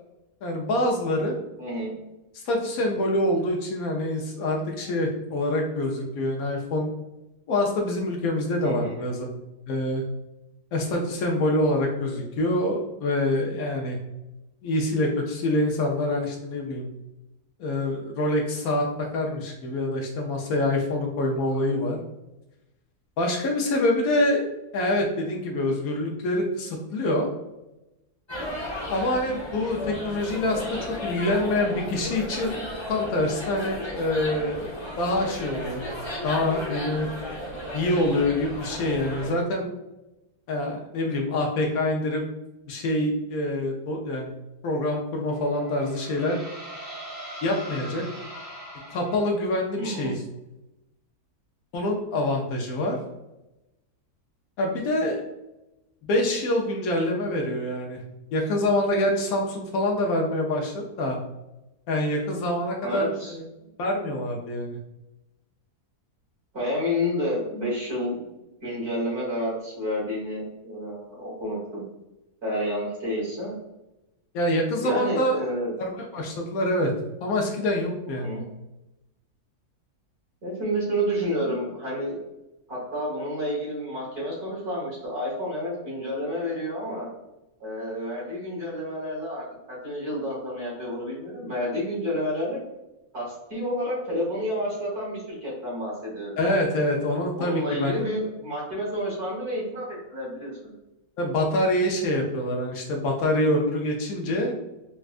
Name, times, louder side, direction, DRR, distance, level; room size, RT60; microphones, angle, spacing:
voice 1, 0.4-1.4 2.3-6.9 7.5-9.3 9.7-10.0 10.7-14.0 14.6-16.9 17.6-22.0 23.2-24.5 24.7-27.3 28.9-32.6 32.9-35.8 36.2-37.1 37.7-39.7 40.5-42.2 42.7-44.3 44.6-46.4 47.4-48.0 48.9-50.2 51.7-53.0 54.6-55.2 56.0-58.0 58.3-61.2 61.9-63.4 63.8-64.8 74.3-75.4 75.8-76.9 77.2-78.4 96.4-97.9 101.2-104.5, left 1 dB, 75° left, 0 dB, 1.0 m, -26 dB
voice 2, 1.6-1.9 8.6-8.9 21.5-21.6 49.7-50.1 62.8-63.4 66.5-68.2 68.6-71.8 72.4-73.5 74.8-75.7 78.2-78.4 80.4-82.2 82.7-87.1 87.6-89.4 89.8-92.6 93.1-96.4 97.4-100.5, equal, 45° right, -6 dB, 1.7 m, -30 dB
sound 1, 28.3-39.3, left 1 dB, 45° left, 0.3 m, -35 dB
sound 2, 45.3-49.7, right 1 dB, 15° left, 0.7 m, -41 dB
4.1 x 2.3 x 2.4 m, 0.96 s
omnidirectional pair, 1.6 m